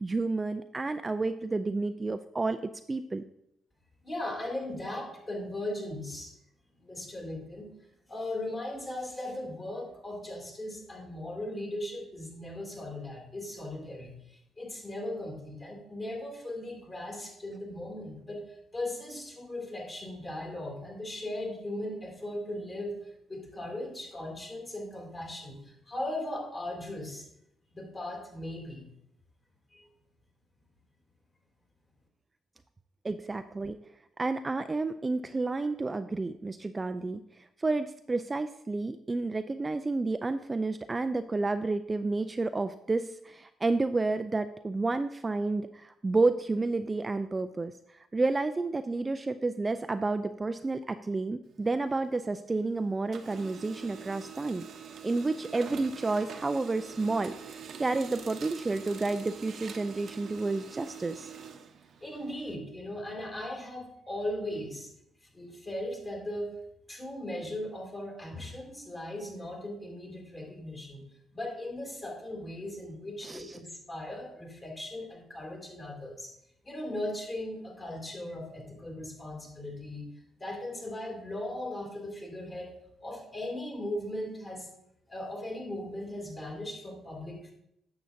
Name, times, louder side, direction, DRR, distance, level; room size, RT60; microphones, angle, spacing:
voice 1, 0.0-2.6 2.9-3.2 33.0-33.8 34.2-54.6 55.0-61.3 73.2-73.6, right 3 dB, 25° right, 10 dB, 0.3 m, -30 dB
voice 2, 4.0-6.3 6.8-7.7 8.1-27.2 27.7-28.9 29.7-29.9 62.0-64.9 65.3-66.5 66.9-71.0 71.3-76.3 76.6-80.1 80.4-82.7 83.0-84.7 85.1-87.5, left 1 dB, 30° left, 0 dB, 2.7 m, -38 dB
Printer, 51.4-52.7 53.0-62.5, right 7 dB, 60° right, 0.8 m, -45 dB
9.3 x 7.0 x 2.6 m, 0.76 s
cardioid pair, 90°, 0 cm